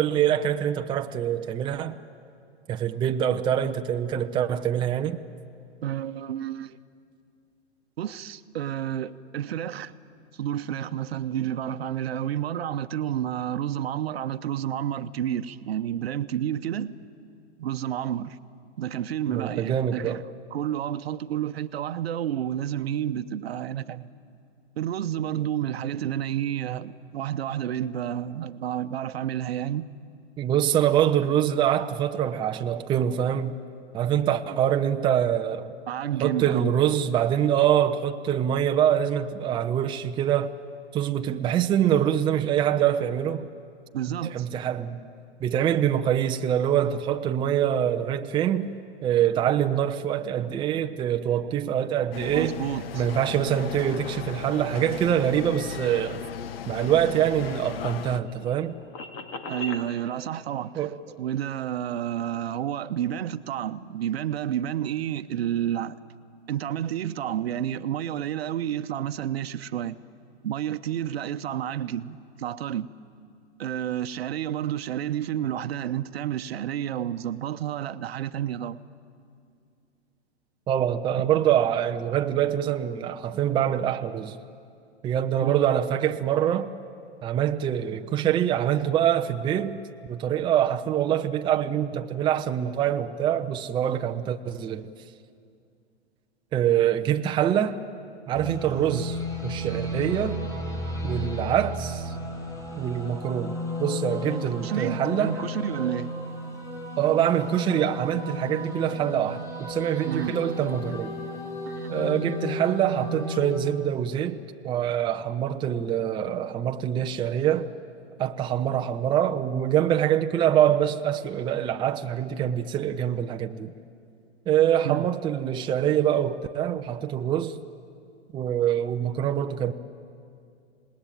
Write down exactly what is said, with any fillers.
قول لي ايه الاكلات اللي انت بتعرف ت- تعملها، يعني في البيت بقى وكده، انت انت اللي بتعرف تعملها يعني. أم، بص، أه، الفراخ، صدور فراخ مثلا دي اللي بعرف اعملها قوي. مره عملت لهم آه، رز معمر، عملت رز معمر كبير يعني برام كبير كده، رز معمر. ده كان فيلم ده بقى ده يعني، ده جامد كان بقى. كله اه بتحط كله في حته واحده، ولازم ايه بتبقى عينك عليه. الرز برضو من الحاجات اللي انا ايه واحده واحده بقيت ب- ب- بعرف اعملها يعني. بص انا برضو الرز ده قعدت فتره بح- عشان اتقنه، فاهم؟ عارف انت حوار ان انت تحط معجن او الرز بعدين اه تحط الميه بقى، لازم تبقى على الوش كده تظبط. بحس ان الرز ده مش اي حد يعرف يعمله. تحب بالظبط. تحب بيتعمل بمقاييس كده، اللي هو انت تحط الميه لغايه فين، اه تعلي النار في وقت قد ايه، ت- توطيه في وقت قد ايه. ما مظبوط. ينفعش مثلا ت- تكشف الحله، حاجات كده غريبه، بس اه مع الوقت يعني اتقنتها، انت فاهم. ايوه ايوه، لا صح طبعا. اسمه ايه ده؟ هو بيبان في الطعم، بيبان بقى، بيبان ايه ال... انت عملت ايه في طعمه يعني. ميه قليله قوي يطلع مثلا ناشف شويه، ميه كتير لا يطلع معجن، يطلع طري. آه، الشعريه برضو، الشعريه دي فيلم لوحدها، ان انت تعمل الشعريه وتظبطها، لا ده حاجه تانية طبعا. طبعا ده انا برضو ع- يعني لغايه دلوقتي مثلا حرفيا بعمل احلى رز. بجد انا برضو انا فاكر في مره عملت كشري، عملته بقى في البيت بطريقه حرفيا والله في البيت قعدوا يقولوا انت بتعملها احسن من المطاعم وبتاع. بص بقول لك عملتها ازاي. آه، جبت حله، عارف انت الرز والشعريه والعدس والمكرونه. بص جبت كشري؟ انت بتعمل الحله. كشري ولا ايه؟ اه بعمل كشري، عملت الحاجات دي كلها في حله واحده. كنت سامع فيديو كده مم. قلت اما اجربه. آه، جبت الحلة، حطيت شوية زبدة وزيت، وحمرت ال حمرت اللي هي الشعرية. قعدت أحمرها أحمرها، وجنب الحاجات دي كلها بقعد بس أسلق بقى العدس والحاجات دي كانت بيتسلق جنب الحاجات دي. آه، مم. حمرت الشعرية بقى وبتاع، وحطيت الرز و- والمكرونة برضو كانت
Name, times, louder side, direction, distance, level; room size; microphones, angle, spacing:
voice 1, 0.0-2.0 2.7-5.2 19.3-20.2 30.4-33.6 33.9-35.7 36.2-40.5 40.9-43.5 44.1-45.0 45.4-48.7 49.0-52.6 52.9-56.2 56.7-58.7 60.7-61.0 80.7-84.4 85.0-86.7 87.2-89.8 90.1-94.9 96.5-97.8 98.3-100.4 101.0-102.1 102.8-105.4 107.0-111.2 111.9-114.4 114.6-117.7 118.2-123.7 124.5-127.6 128.3-129.7, right 10 dB, 15° right, 0.6 m, -25 dB
voice 2, 5.8-6.8 8.0-9.9 10.3-16.9 17.6-18.4 18.8-20.2 20.5-24.1 24.8-29.9 35.9-36.7 43.9-44.5 52.2-53.1 59.5-60.9 61.2-66.0 66.5-70.0 70.4-72.9 73.6-78.8 85.4-85.6 104.3-106.1 110.0-110.3 111.6-111.9 124.8-125.1, right 10 dB, 60° right, 0.9 m, -30 dB
sound 1, 52.1-58.2, left 8 dB, 55° left, 1.1 m, -36 dB
sound 2, 57.1-59.9, left 2 dB, 40° left, 2.1 m, -40 dB
sound 3, 98.3-113.6, left 1 dB, 10° left, 5.8 m, -33 dB
27.0 x 19.5 x 9.1 m
hypercardioid pair, 120°, 34 cm